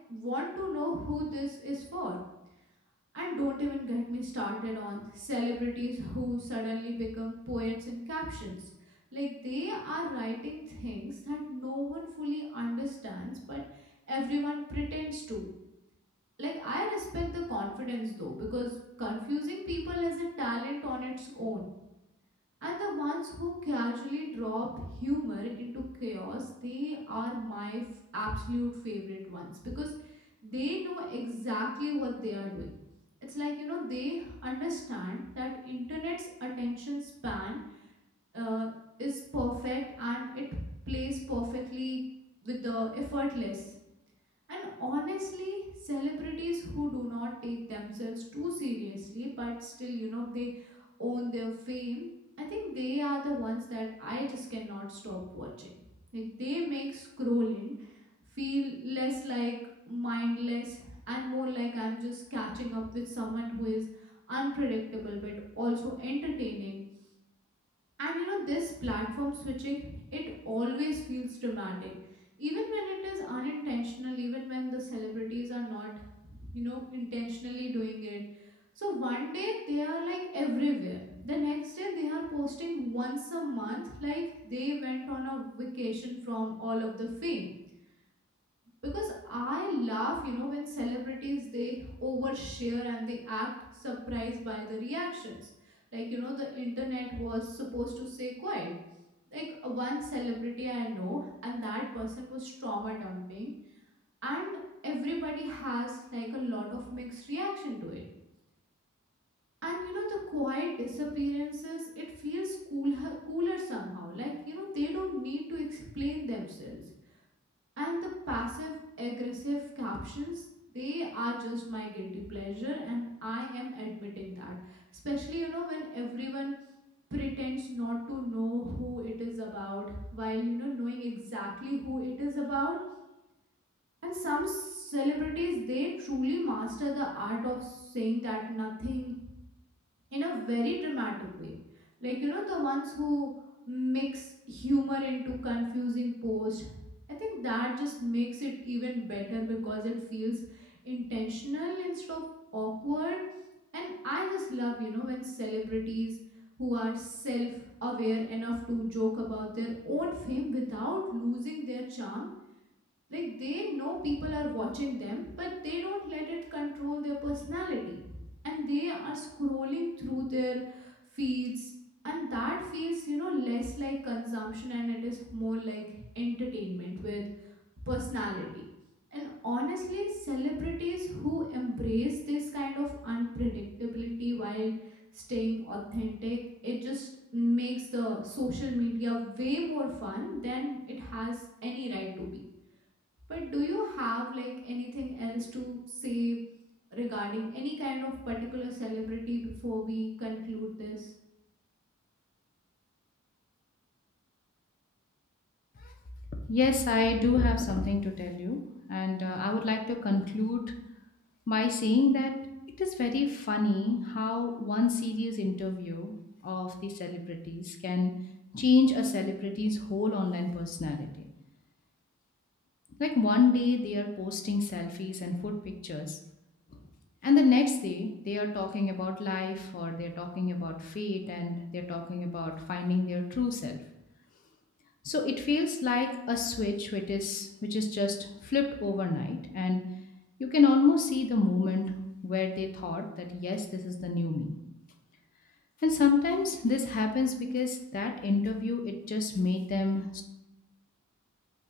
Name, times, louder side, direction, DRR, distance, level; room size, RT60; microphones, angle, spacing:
voice 1, 0.1-2.2 3.1-8.6 9.1-15.5 16.4-21.6 22.6-27.8 28.1-32.7 33.3-37.6 38.3-38.7 39.0-40.4 40.9-42.0 42.4-43.6 44.5-52.1 52.4-55.7 56.1-57.9 58.4-59.6 59.9-66.8 68.0-72.0 72.4-75.9 76.3-78.2 78.8-87.5 88.8-93.5 93.7-95.5 95.9-98.7 99.3-103.5 104.2-108.0 109.6-116.8 117.8-120.4 120.7-126.5 127.1-132.8 134.0-139.2 140.1-141.5 142.0-143.3 143.7-146.8 147.2-152.2 152.5-153.2 153.7-156.2 156.6-162.3 163.1-171.7 172.0-177.2 177.9-178.6 179.1-192.4 193.3-196.4 196.9-201.1, left 1 dB, 60° right, -1 dB, 0.8 m, -34 dB
voice 2, 206.5-208.6 208.9-210.6 211.5-212.3 212.8-216.1 216.4-218.1 218.5-221.1 223.0-226.2 227.2-233.8 235.0-238.2 238.4-239.8 240.4-241.9 242.2-244.5 245.8-250.2, left 4 dB, 40° left, 5 dB, 0.3 m, -28 dB
5.3 x 2.1 x 2.4 m, 0.93 s
head